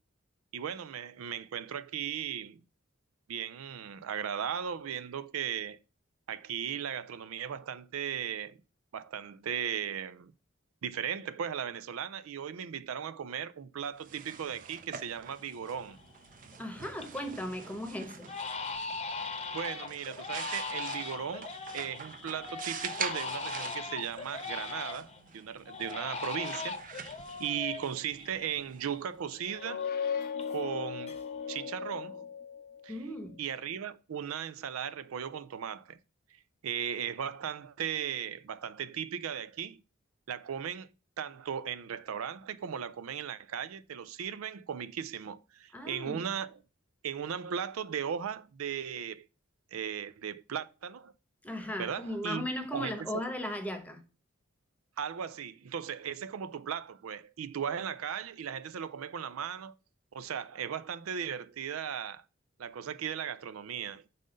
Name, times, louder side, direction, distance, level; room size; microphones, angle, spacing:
voice 1, 0.5-2.6 3.3-5.8 6.3-8.6 8.9-10.3 10.8-16.0 19.5-26.9 27.4-29.9 30.5-31.2 31.5-32.3 32.8-33.0 33.4-36.0 36.6-39.8 40.3-40.9 41.2-46.6 47.0-49.3 49.7-51.1 51.8-53.1 55.0-59.7 60.1-62.2 62.6-64.0, right 8 dB, 85° right, 0.4 m, -37 dB
sound 1, 13.9-29.5, right 6 dB, 40° right, 0.6 m, -45 dB
Crying sobbing, 15.1-15.2 15.7-16.1 16.5-17.4 17.7-17.8 18.3-25.2 25.7-29.0 29.3-30.8 31.0-31.6, left 4 dB, 30° left, 0.8 m, -40 dB
voice 2, 16.6-18.3 32.9-33.4 45.7-46.2 51.4-54.0, left 1 dB, 5° left, 1.0 m, -37 dB
sound 2, 29.4-33.0, left 6 dB, 45° left, 0.4 m, -37 dB
5.6 x 3.9 x 5.0 m
head